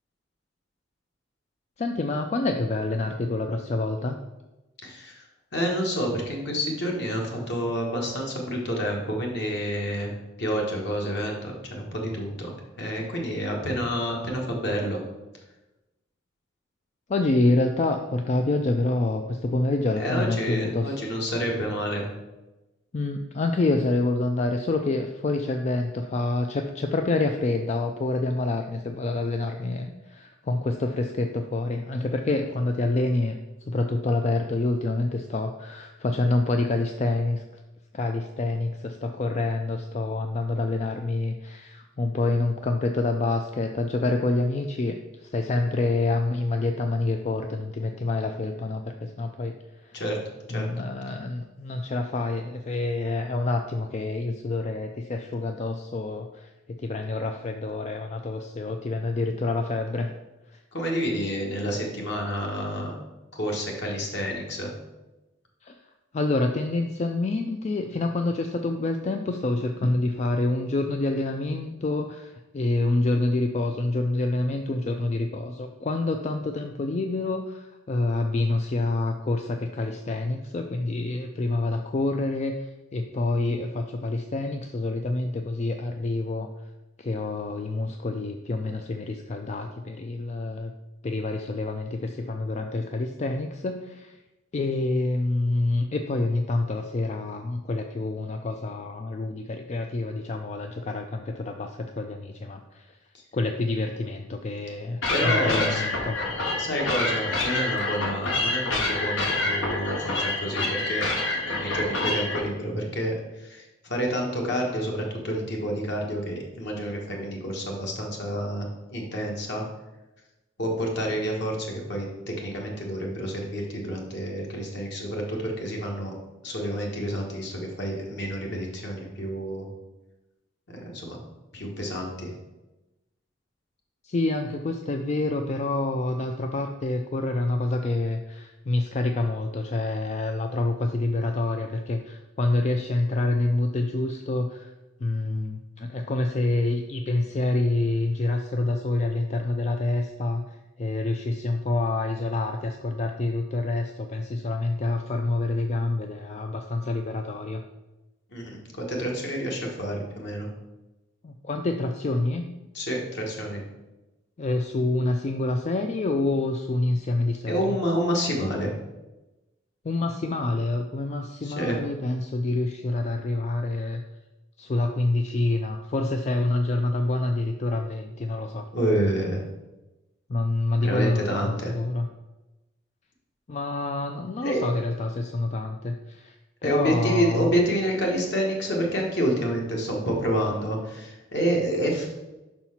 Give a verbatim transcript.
Senti, ma quando è che vai a allenarti tu la prossima volta? Eh, non so, perché in questi giorni ha fatto abbastanza brutto tempo, quindi pioggia, cose, vento, c'è un po' di tutto. E quindi appena, appena fa bello. Oggi in realtà portava pioggia, però questo pomeriggio alla E fine non ha oggi, piovuto. S- oggi non sarebbe male. Mm, anche io sarei voluto andare, solo che fuori c'è vento, fa... c'è c'è proprio aria fredda, ho paura di ammalarmi se vado ad allenarmi con questo freschetto fuori. Anche perché quando ti alleni, soprattutto all'aperto, io ultimamente sto facendo un po' di calisthenics, calisthenics, sto correndo, sto andando ad allenarmi un po' in un campetto da basket, a giocare con gli amici, stai sempre a- in maglietta a maniche corte, non ti metti mai la felpa, no? Perché sennò poi Certo, non, certo. eh, non ce la fai. E- È un attimo che il sudore ti si asciuga addosso e ti prendi un raffreddore, una tosse o ti viene addirittura la febbre. Come dividi nella settimana corsa e calisthenics? Allora, tendenzialmente, fino a quando c'è stato un bel tempo, stavo cercando di fare un giorno di allenamento e un giorno di riposo, un giorno di allenamento, un giorno di riposo. Quando ho tanto tempo libero, eh, abbino sia corsa che calisthenics, quindi prima vado a correre e poi faccio calisthenics, solitamente così arrivo che ho i muscoli più o meno semiriscaldati per il, per i vari sollevamenti che si fanno durante il calisthenics. E, mm, e poi ogni tanto la sera, quella è più una cosa ludica, ricreativa, diciamo, vado a giocare al campetto da basket con gli amici, ma quello è più divertimento che, che Però, allenamento. sai cosa? Non è una buona, non è molto buono che tu faccia così perché nei giorni in cui hai tempo libero, perché fare tanto cardio, soprattutto il tipo di cardio che immagino che fai, quindi corsa abbastanza intensa, può portare via forze che poi tecnicamente dovrebbero servirti durante il calisthenics, soprattutto perché si fanno sollevamenti pesanti, visto che fai meno ripetizioni e più, eh, insomma, più pesanti. Sì, anche questo è vero, però d'altra parte correre è una cosa che mi scarica molto, cioè la trovo quasi liberatoria perché quando riesci a entrare nel mood giusto, mh, è come se i pensieri girassero da soli all'interno della testa e riuscissi un po' a isolarti, a scordarti di tutto il resto, pensi solamente a far muovere le gambe ed è abbastanza liberatorio. Mhm. Quante trazioni riesci a fare più o meno? Quante trazioni? Sì, trazioni. Eh, su una singola serie o su un insieme di È un, serie? un massimale. Un massimale, come Sì. massimale penso di riuscire ad arrivare sulla quindicina, forse se è una giornata buona addirittura a venti, non lo so, Eh, Non- ma di quello veramente non sono tante. sicuro. Ma no- non lo E, so in realtà se sono tante, e obiettivi, però obiettivi nel calisthenics? Perché anch'io ultimamente sto un po' provando. E, e f-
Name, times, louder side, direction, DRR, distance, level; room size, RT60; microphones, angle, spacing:
voice 1, 1.8-4.1 17.1-21.0 22.9-33.4 33.7-37.4 37.9-49.5 49.8-50.0 50.5-60.1 60.5-60.6 65.6-65.8 66.1-86.5 87.0-90.7 91.0-94.2 94.5-103.0 103.3-106.2 134.0-144.7 145.0-157.6 161.2-162.5 164.4-167.8 169.8-174.0 174.6-178.7 180.3-182.1 183.5-186.4 186.6-187.5, left 2 dB, 35° left, 4 dB, 0.4 m, -27 dB
voice 2, 4.8-5.2 5.5-10.1 10.4-12.5 12.8-15.0 20.0-22.1 49.9-50.2 50.5-50.6 60.7-62.9 63.3-64.7 105.1-105.8 106.6-113.1 113.4-119.6 120.6-122.1 122.4-126.1 126.4-129.7 130.7-131.2 131.5-132.3 158.3-160.5 162.7-163.6 167.5-168.7 171.4-171.8 178.7-179.5 180.8-181.7 184.4-184.6 186.6-192.1, equal, 60° left, 0 dB, 1.5 m, -28 dB
sound 1, 105.0-112.4, left 2 dB, 85° left, 1.3 m, -27 dB
5.7 x 4.4 x 5.6 m, 1.0 s
head